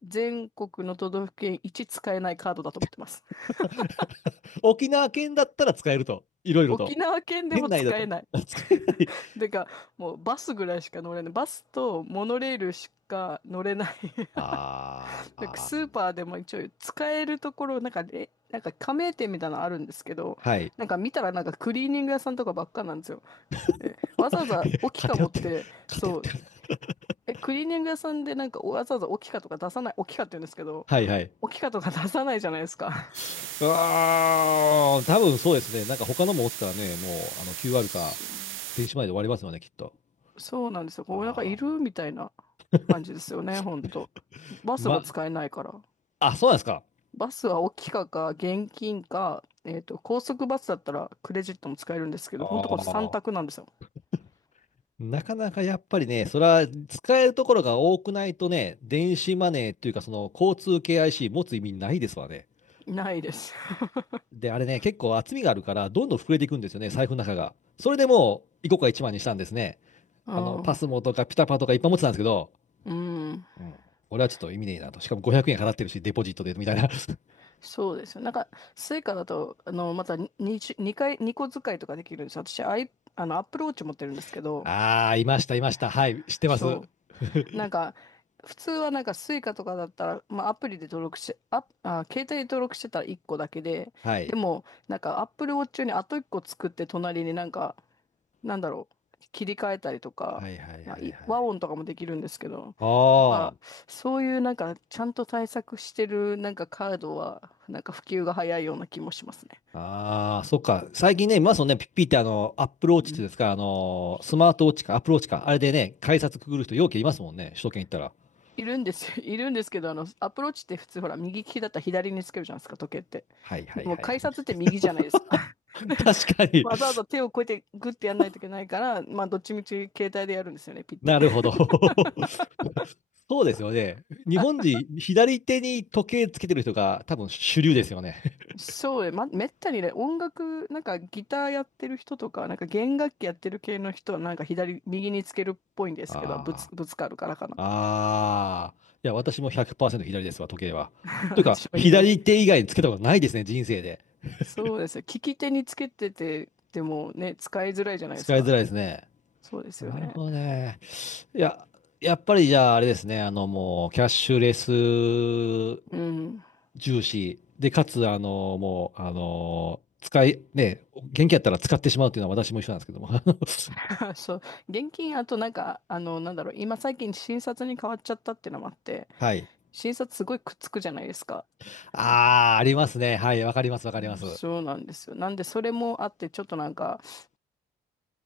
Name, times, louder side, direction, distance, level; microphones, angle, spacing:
voice 1, 0.0-4.1 6.7-8.2 8.5-8.8 9.1-14.6 15.0-23.4 23.8-23.9 24.2-26.3 26.6-26.7 27.3-31.1 31.4-33.3 34.2-34.4 37.8-38.6 40.4-42.3 42.9-44.1 44.6-45.8 47.2-53.7 62.9-64.2 64.7-64.9 70.3-70.8 72.9-73.8 74.2-74.4 77.4-82.9 83.2-84.7 85.9-86.0 86.5-86.8 87.1-97.7 98.4-98.8 99.3-100.5 100.9-103.0 103.3-109.8 113.1-113.2 114.1-114.3 118.6-125.5 125.9-126.3 126.6-131.4 131.9-132.0 132.8-132.9 134.4-134.5 138.5-147.9 151.0-152.1 154.4-156.5 156.7-158.5 159.5-160.6 165.9-166.6 173.7-179.5 179.7-181.4 184.0-187.4, left 3 dB, 20° left, 0.4 m, -31 dB
voice 2, 4.6-6.2 6.4-6.9 7.5-7.9 8.3-8.4 8.7-9.1 14.4-15.7 20.4-20.7 23.5-23.8 24.4-25.4 25.9-26.4 26.7-26.9 30.9-31.3 33.2-33.3 33.6-38.1 38.8-39.9 42.7-43.0 43.5-43.6 44.5-45.0 46.2-46.8 52.4-53.1 55.0-62.4 64.4-67.5 67.8-69.7 70.4-72.5 73.6-73.8 74.1-77.1 84.2-84.3 84.6-86.8 87.2-87.6 94.0-94.3 100.4-100.6 100.9-101.3 102.8-103.5 109.7-118.1 123.5-123.9 125.8-127.0 131.0-132.3 133.3-138.3 146.1-146.5 147.6-148.7 149.0-150.9 151.4-154.0 154.2-154.5 158.3-159.0 159.8-161.6 162.0-165.8 166.7-169.8 170.1-173.7 179.2-179.4 181.7-184.4, left 6 dB, 35° left, 1.1 m, -24 dB
sound 1, 33.1-38.9, right 14 dB, 80° right, 0.8 m, -36 dB
cardioid pair, 90°, 20 cm